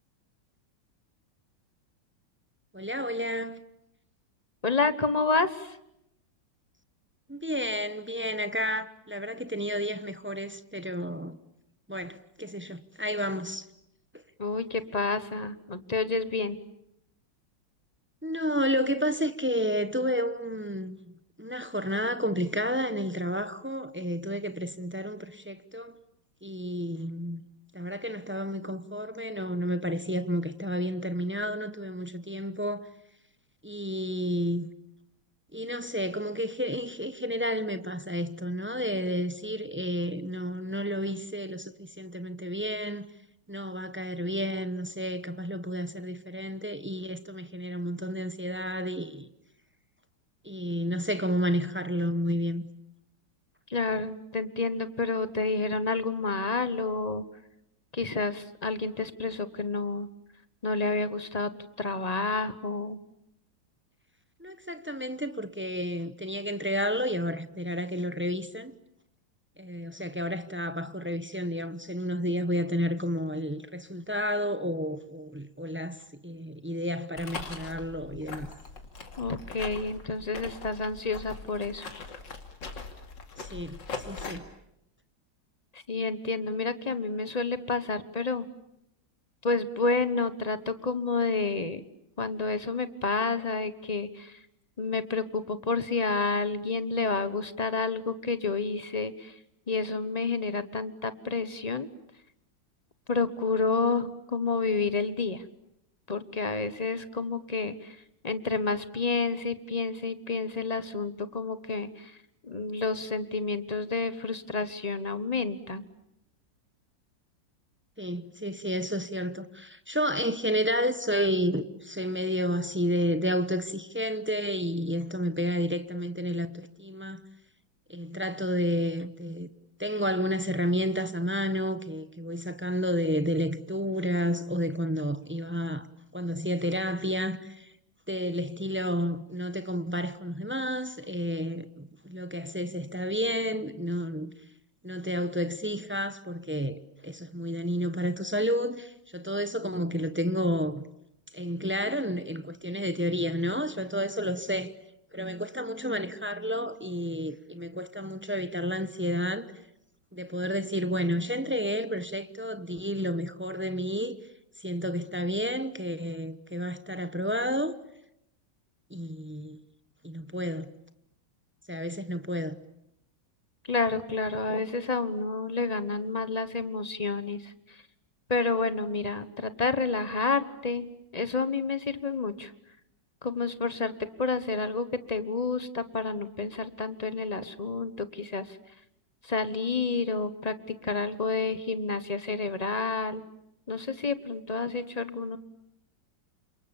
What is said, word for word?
Hola, hola. Hola, ¿cómo vas? Bien, bien acá. La verdad que he tenido días mejores, pero bueno, qué sé yo. Ahí vamos. Uy, ¿qué pasa? ¿No te oyes bien? No, lo que pasa es que tuve un- una jornada complicada en el trabajo. Eh, tuve que presentar un proyecto y la verdad que no estaba muy conforme, no, no me parecía como que estaba bien terminado, no tuve mucho tiempo. Y, y no sé, como que ge- en ge- en general me pasa esto, ¿no? De, de decir, eh, no, no lo hice lo suficientemente bien, no va a caer bien, no sé, capaz lo pude hacer diferente y esto me genera un montón de ansiedad y, y no sé cómo manejarlo muy bien. Claro, te entiendo, pero ¿te dijeron algo mal o quizás alguien te expresó que no, no le había gustado tu trabajo? No exactamente porque tenía que entregarlo y ahora esperar a que lo revisen. Eh, o sea que ahora está bajo revisión, digamos, en unos días voy a tener como el resultado o, o- o las eh, ideas para mejorarlo y demás. Ok, entonces estás ansiosa por eso. Sí, sí, sí. Sí, entiendo. Mira que a mí me suele pasar, pero pues bueno, trato como de cuando eso me pasa, de que me preocupo por si a alguien le va a gustar algo que yo hice y eso me genera tanta presión. Procuro como vivir el día, porque a veces como que entre más piense y piense y piense el asunto, como que mm, los sentimientos de frustración aumentan. Sí, sí, sí, eso es cierto. Yo en general soy, soy medio así de, de autoexigente y esto me pega directamente en el autoestima. Eh, trato de, de- tengo algunas herramientas a mano que, que voy sacando de, de lecturas o de cuando iba, cuando hacía terapia, del estilo no te compares con los demás, eh, lo que haces está bien, no, no te autoexijas porque eso es muy dañino para tu salud. Yo todo eso como que lo tengo en claro en, en cuestiones de teoría, ¿no? Yo todo eso lo sé, pero me cuesta mucho manejarlo y, y me cuesta mucho evitar la ansiedad de poder decir, bueno, ya entregué el proyecto, di lo mejor de mí, siento que está bien, que, que va a estar aprobado y, y no puedo. O sea, a veces no puedo. Claro, claro, a veces a uno le ganan más las emociones, pero bueno, mira, trata de relajarte, eso a mí me sirve mucho, como esforzarte por hacer algo que te gusta para no pensar tanto en el asunto, quizás salir o practicar algo de gimnasia cerebral. No sé si de pronto has hecho alguno.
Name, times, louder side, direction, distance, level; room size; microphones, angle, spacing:
voice 1, 2.7-3.6 7.3-11.4 11.9-13.7 18.2-21.1 21.4-26.0 26.4-27.4 27.7-32.9 33.6-34.7 35.5-43.1 43.5-49.3 50.4-52.7 64.4-68.8 69.6-78.5 83.4-84.5 118.0-127.2 127.9-129.5 129.8-135.9 136.1-137.7 138.1-144.3 144.8-150.8 151.3-154.7 155.1-159.5 160.1-164.2 164.6-167.7 168.9-169.6 170.0-170.7 171.7-172.6, equal, 10° right, 0.6 m, -31 dB
voice 2, 4.6-5.8 14.4-16.6 53.7-57.3 57.9-60.1 60.6-61.5 61.8-63.0 79.2-81.9 85.7-88.5 89.4-91.8 92.2-94.4 94.8-99.3 99.7-101.9 103.1-105.4 106.1-108.0 108.2-112.2 112.4-115.9 173.7-177.8 178.3-182.5 183.2-188.6 189.2-193.2 193.7-195.4, left 4 dB, 25° left, 1.1 m, -29 dB
sound 1, 77.2-84.4, left 4 dB, 70° left, 3.1 m, -41 dB
29.5 x 27.0 x 7.2 m
omnidirectional pair, 2.1 m